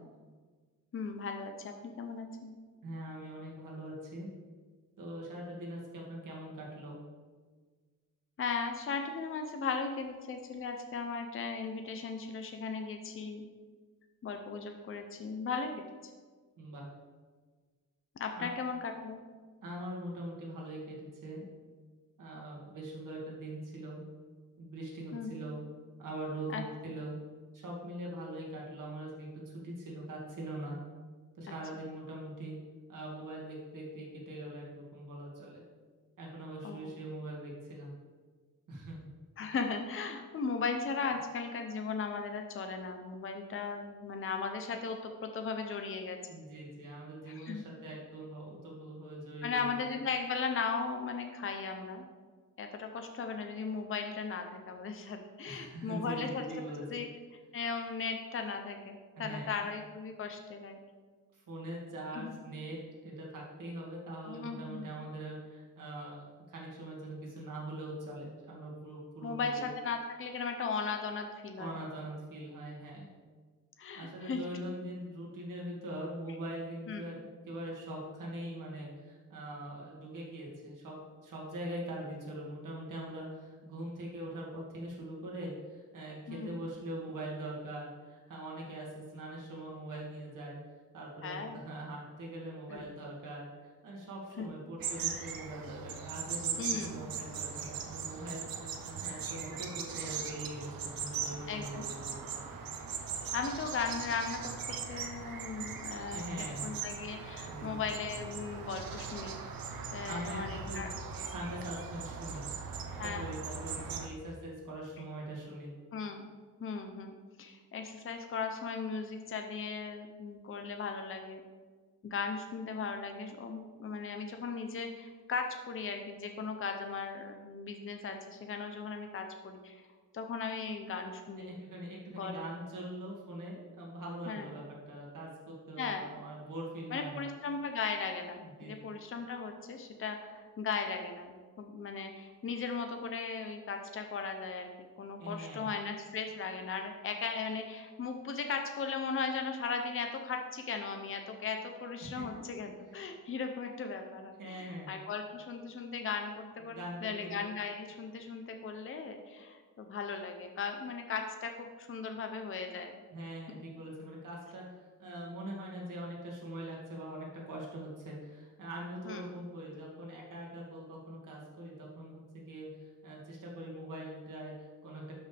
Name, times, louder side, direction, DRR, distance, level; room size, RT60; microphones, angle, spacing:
voice 1, 0.9-2.5 8.4-13.4 14.2-15.7 16.0-16.1 18.2-19.2 25.1-25.3 26.5-26.6 31.5-31.6 36.6-36.8 39.4-46.2 47.3-47.6 49.4-52.1 52.6-56.5 56.9-57.1 57.5-60.8 62.1-62.4 64.2-64.9 69.2-71.8 73.8-74.4 76.9-77.0 86.3-86.6 91.2-91.6 92.7-92.8 94.4-94.5 96.6-96.9 101.5-101.8 103.3-106.2 106.6-109.4 109.9-110.9 113.0-113.3 115.9-116.3 116.6-121.4 122.0-129.8 130.1-131.5 132.1-132.4 134.3-134.5 135.8-136.0 136.9-144.7 145.0-163.0 169.0-169.3, left 5 dB, 40° left, 5 dB, 0.6 m, -37 dB
voice 2, 2.8-4.3 5.0-7.0 16.6-16.9 18.3-18.5 19.6-21.5 22.2-24.0 24.6-25.6 26.0-27.1 27.5-30.8 31.3-32.6 32.9-35.6 36.2-37.9 38.7-38.9 46.3-50.0 55.5-57.0 59.2-59.6 61.3-69.6 71.6-73.1 73.9-77.2 77.5-90.6 90.9-102.4 106.0-106.7 107.5-107.7 110.1-110.9 111.3-115.7 131.4-137.3 138.4-138.8 145.2-145.7 152.0-152.2 152.9-153.0 154.4-154.9 156.6-157.4 163.1-164.7 165.0-175.1, right 1 dB, 65° right, -3 dB, 2.2 m, -43 dB
sound 1, 94.8-114.1, right 6 dB, 85° right, 0.8 m, -40 dB
12.0 x 5.3 x 3.4 m, 1.5 s
wide cardioid pair, 150°, 33 cm